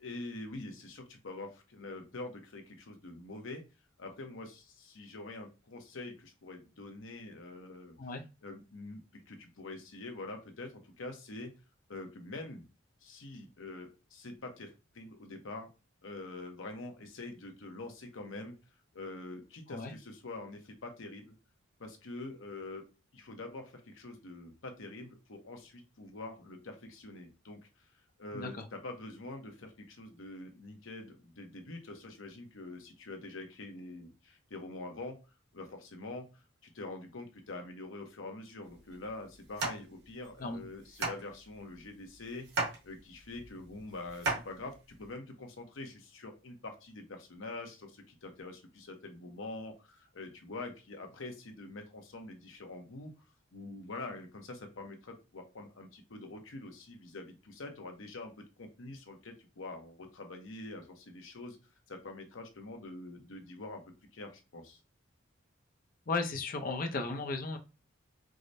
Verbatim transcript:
Et oui et c'est sûr que tu peux avoir f la peur de créer quelque chose de mauvais. Après moi, si j'aurais un conseil que je pourrais te donner, heu, Ouais. heu, mmh et que tu pourrais essayer, voilà, peut-être en tout cas, c'est, heu, que même si, heu, c'est pas terrible au départ, heu, vraiment essaye de te lancer quand même, heu, quitte à ce que Ouais. ce soit en effet pas terrible. Parce que, heu, il faut d'abord faire quelque chose de pas terrible pour ensuite pouvoir le perfectionner. Donc, heu, tu D'accord. as pas besoin de faire quelque chose de nickel dès le début. De toute façon, j'imagine que si tu as déjà écrit des des romans avant, bah, forcément, tu t'es rendu compte que tu as amélioré au fur et à mesure. Donc, heu, là, c'est pareil. Au pire, Clairement. heu, c'est la version, le GDC, heu, qui fait que bon, bah, c'est pas grave. Tu peux même te concentrer juste sur une partie des personnages, sur ce qui t'intéresse le plus à tel moment, heu, tu vois? Et puis après, essayer de mettre ensemble les différents bouts ou voilà et comme ça, ça te permettra de pouvoir prendre un petit peu de recul aussi vis-à-vis de tout ça. Tu auras déjà un peu de contenu sur lequel tu pourras retravailler, agencer des choses. Ça te permettra justement de de d'y voir un peu plus clair, je pense. Ouais, c'est sûr. En vrai, tu as vraiment raison.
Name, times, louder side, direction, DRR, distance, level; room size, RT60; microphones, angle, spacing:
voice 1, 0.0-3.6 4.0-8.0 8.4-11.5 11.9-12.6 13.0-15.7 16.0-18.5 18.9-21.3 21.8-22.9 23.1-27.9 28.2-35.2 35.5-53.1 53.5-61.6 61.9-63.8 64.1-64.8, left 2 dB, 80° left, 4 dB, 0.9 m, -45 dB
voice 2, 28.3-28.6 40.4-40.6 66.1-67.6, left 3 dB, 45° left, 4 dB, 0.6 m, -35 dB
sound 1, 38.7-45.1, right 3 dB, 60° right, 1.3 m, -38 dB
4.8 x 2.1 x 2.6 m, 0.30 s
head